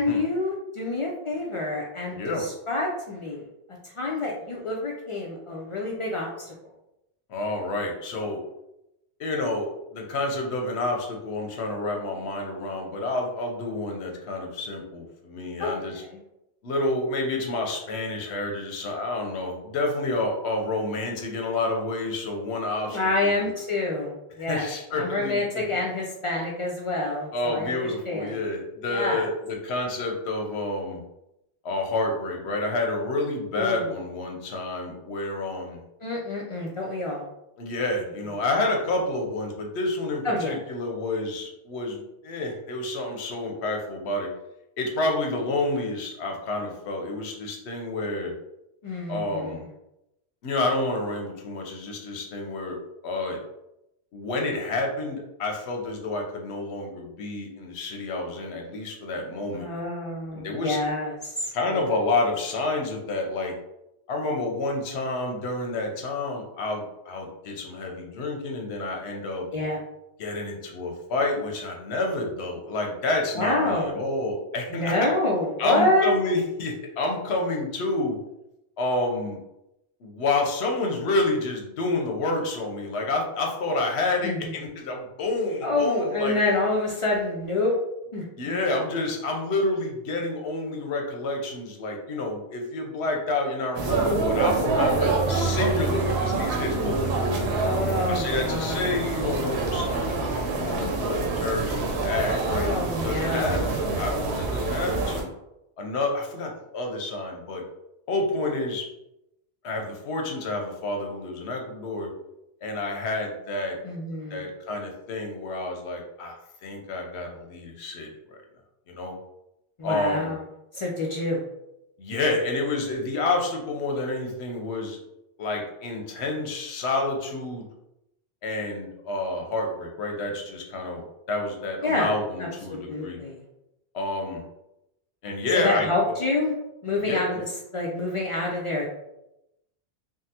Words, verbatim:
Can Hmm. you do me a favor and Yeah. describe to me a time that you overcame a really big obstacle? All right. So, you know, the concept of an obstacle, I'm trying to wrap my mind around, but I'll I'll do one that's kind of simple for me. I just Okay. little maybe it's my Spanish heritage or something. I don't know. Definitely a, a romantic in a lot of ways. So one I obstacle am too. Yes, I'm certainly romantic and Hispanic as well, so oh I beautiful. understand. Yeah. The Yes. the concept of um a heartbreak, right? I had a really bad Ooh. one one time where um Mm-mm-mm. Don't we all? yeah, you know, I had a couple of ones, but this one in Oh, yeah. particular was was eh, there was something so impactful about it. It's probably the loneliest I've kind of felt. It was this thing where um Mhm. you know, I don't want to ramble too much. It's just this thing where uh when it happened, I felt as though I could no longer be in the city I was in, at least for that moment. And Oh, there was yes. kind of a lot of signs of that. Like I remember one time during that time, I I did some heavy drinking, and then I end up Yeah. getting into a fight, which I never do. Like that's not me at Wow. all. And I, No. I'm What? coming, yeah, I'm coming to, um, while someone's really just doing the works on me. Like I, I thought I had it, Mm. and then boom, Oh, boom, and like then all of a sudden, nope. yeah, I'm just I'm literally getting only recollections like, you know, if you're blacked out, you're not remembering, but I I felt singularly just these explosions. I say that to say, even when there's something very bad, right, Oh, doesn't happen. yeah. I it doesn't happen. So another I forgot the other sign, but whole point is I have the fortune to have a father who lives in Ecuador, and I had that Mhm. that kind of thing where I was like, I think I gotta leave the city right now, you know? Um, Wow. So did you? yeah, and it was the obstacle more than anything was like intense solitude and uh heartbreak, right? That's just kind of that was that Yeah, amalgam to a degree. absolutely. Um, and So yeah, that I helped you moving out of yeah. this like, moving out of there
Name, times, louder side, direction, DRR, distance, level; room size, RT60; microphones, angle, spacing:
voice 1, 0.0-3.5 3.9-6.5 15.6-15.7 16.1-16.2 22.9-24.7 24.9-28.3 28.9-29.3 33.6-33.9 36.0-37.3 40.2-40.6 48.8-49.7 59.5-61.8 69.5-69.8 73.4-74.0 74.7-76.2 84.2-84.5 85.6-87.7 88.1-88.8 97.6-98.9 102.4-103.7 113.8-114.4 119.8-120.4 120.7-121.4 131.8-133.4 135.5-136.5 136.8-137.4 137.7-138.9, left 2 dB, 60° left, -2 dB, 0.3 m, -27 dB
voice 2, 2.1-2.5 7.3-8.4 9.2-16.0 16.6-23.5 24.4-25.6 27.3-31.0 31.6-35.8 37.6-44.3 44.8-48.3 49.1-49.6 50.4-52.8 53.0-53.4 54.1-59.7 60.3-60.8 61.5-63.5 64.1-69.5 70.2-75.1 75.6-78.2 78.8-79.4 80.0-86.4 88.4-97.5 98.1-102.7 103.0-105.3 105.8-107.6 108.1-108.9 109.6-112.1 112.6-113.8 114.3-116.4 116.6-118.4 118.9-119.1 119.8-120.4 122.0-125.0 125.4-127.7 128.4-131.0 131.3-133.2 133.9-134.4 135.2-135.9 137.0-137.2, left 2 dB, 80° left, 1 dB, 0.9 m, -29 dB
sound 1, 93.7-105.2, right 3 dB, 75° right, 0.9 m, -26 dB
3.6 x 2.0 x 2.7 m, 0.87 s
omnidirectional pair, 1.1 m